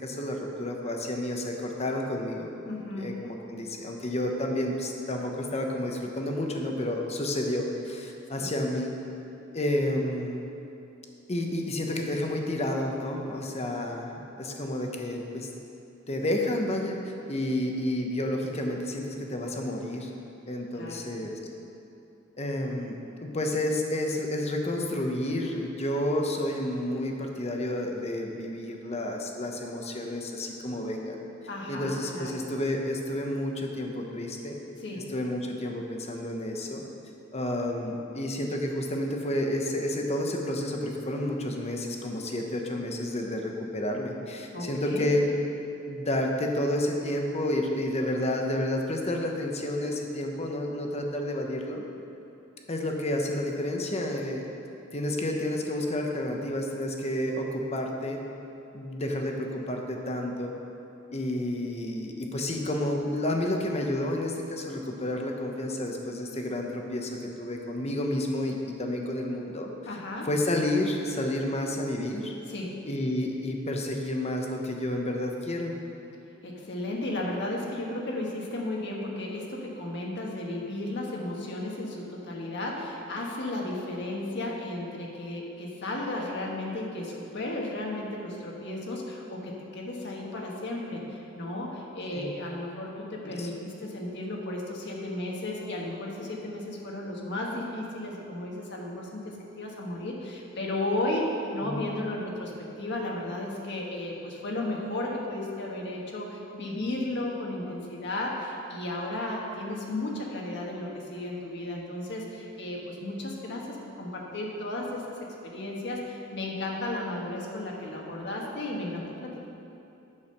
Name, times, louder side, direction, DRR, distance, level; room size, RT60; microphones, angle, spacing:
voice 1, 0.0-2.5 3.0-9.0 9.5-10.5 11.3-15.5 16.1-20.1 20.5-21.3 22.4-31.2 31.7-34.6 34.9-36.8 37.3-45.3 45.9-51.8 52.7-54.5 54.9-58.2 58.7-60.5 61.1-69.7 70.2-72.3 72.8-75.7 92.1-92.3 93.2-93.5 101.6-101.9, left 1 dB, 30° left, 2 dB, 1.0 m, -30 dB
voice 2, 2.6-3.2 8.4-8.5 20.7-21.0 31.5-32.4 34.8-35.1 44.5-45.1 69.9-70.3 72.5-72.8 76.4-119.5, left 1 dB, 55° left, -2 dB, 1.5 m, -34 dB
8.9 x 6.4 x 6.5 m, 2.8 s
head